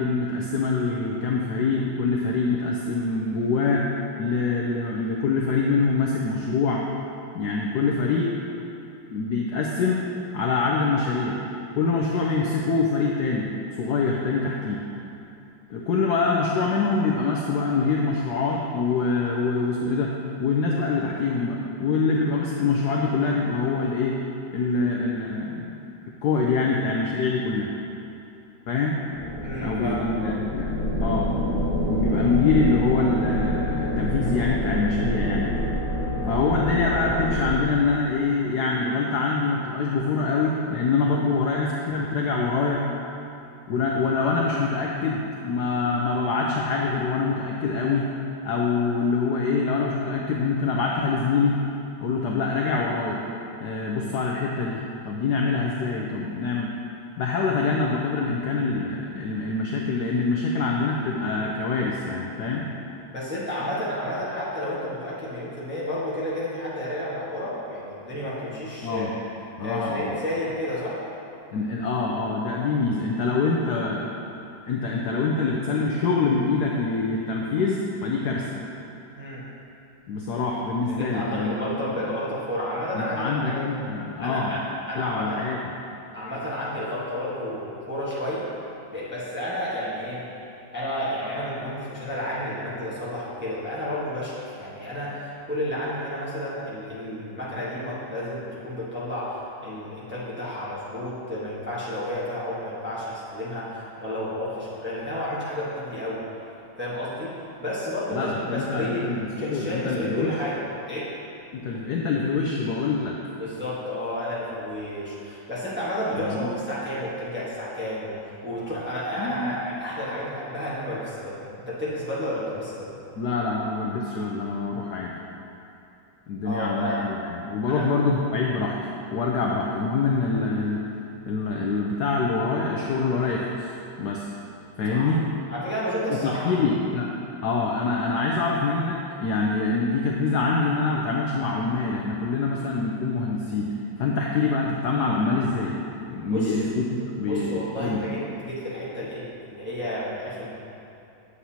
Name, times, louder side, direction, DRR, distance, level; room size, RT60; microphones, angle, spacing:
voice 1, 0.0-3.8 4.2-6.8 7.3-8.3 9.1-10.0 10.3-11.4 11.8-13.5 13.8-14.8 15.7-20.1 20.4-24.1 24.5-25.8 26.2-27.7 28.7-29.0 29.6-31.3 31.9-35.6 36.2-42.8 43.7-48.0 48.4-51.5 52.0-53.2 53.6-56.7 57.2-62.7 68.8-69.1 69.6-70.1 71.5-74.1 74.7-78.5 80.1-82.0 82.9-84.5 85.0-85.7 108.1-110.3 111.5-113.1 116.1-116.5 119.2-119.5 123.2-125.1 126.3-128.8 129.1-130.9 131.3-133.7 134.0-134.3 134.8-135.2 136.1-137.1 137.4-143.7 144.0-145.8 146.1-148.0, left 4 dB, 75° left, -1 dB, 0.9 m, -25 dB
sound 1, 29.1-37.5, equal, 15° left, 1.2 m, -27 dB
voice 2, 29.4-30.4 63.1-69.1 69.6-71.0 79.1-79.4 80.9-83.6 84.2-84.6 84.9-85.4 86.1-88.5 88.9-90.2 90.7-106.2 106.8-109.1 109.4-111.1 113.4-123.0 126.4-127.0 127.7-127.9 134.9-135.1 135.5-136.5 146.3-146.6 147.0-150.6, left 1 dB, 5° right, -9 dB, 0.9 m, -31 dB
8.0 x 7.5 x 2.8 m, 2.7 s
omnidirectional pair, 2.3 m